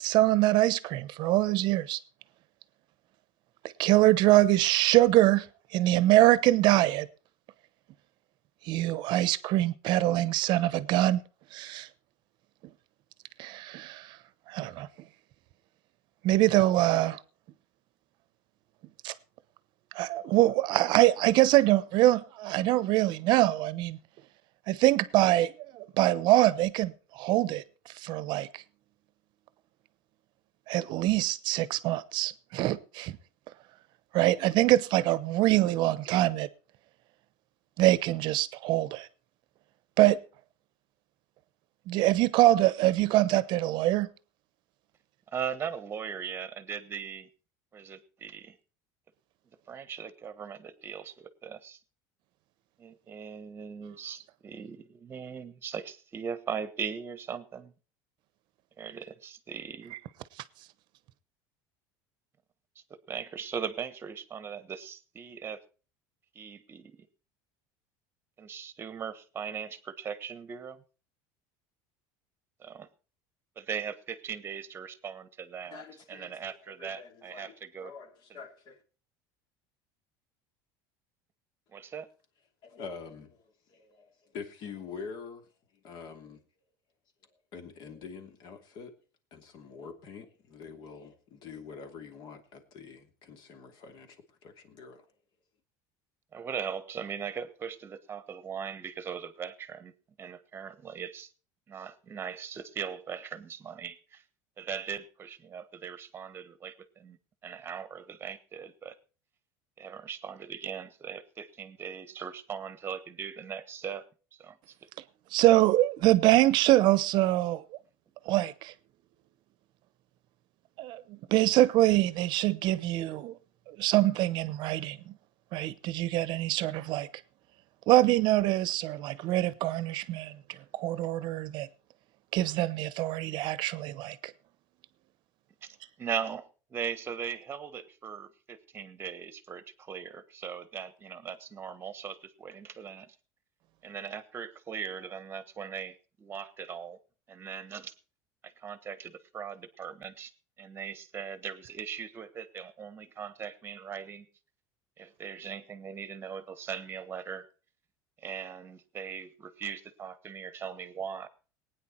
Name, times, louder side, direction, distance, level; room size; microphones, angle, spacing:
voice 1, 0.0-2.0 3.8-5.5 5.7-7.1 8.6-11.2 11.5-11.9 13.4-14.2 14.5-14.9 16.2-17.2 19.0-19.1 19.9-24.0 24.7-27.6 28.0-28.5 30.7-33.1 34.1-36.5 37.8-39.1 40.0-40.2 41.9-44.1 115.3-117.6 118.3-118.7 120.8-123.3 123.8-125.1 125.5-127.1 127.9-130.4 130.7-131.7 132.3-134.2, right 16 dB, 50° right, 0.9 m, -24 dB
voice 2, 45.3-47.3 47.7-48.6 49.7-51.8 52.8-57.7 58.8-60.0 63.1-65.6 66.3-67.1 68.4-70.8 72.6-72.9 73.6-77.9 81.7-82.1 96.3-99.9 100.2-101.3 101.7-104.2 104.6-107.2 107.4-109.0 109.8-114.1 114.4-114.7 135.6-143.1 143.8-147.0 147.3-147.9 148.4-150.3 150.6-154.2 155.0-157.5 158.2-161.3, right 7 dB, 25° right, 1.3 m, -39 dB
voice 3, 75.6-78.8 82.6-86.4 87.5-88.9 89.3-95.0, left 5 dB, 45° left, 2.9 m, -46 dB
20.5 x 9.5 x 4.5 m
cardioid pair, 155°, 10 cm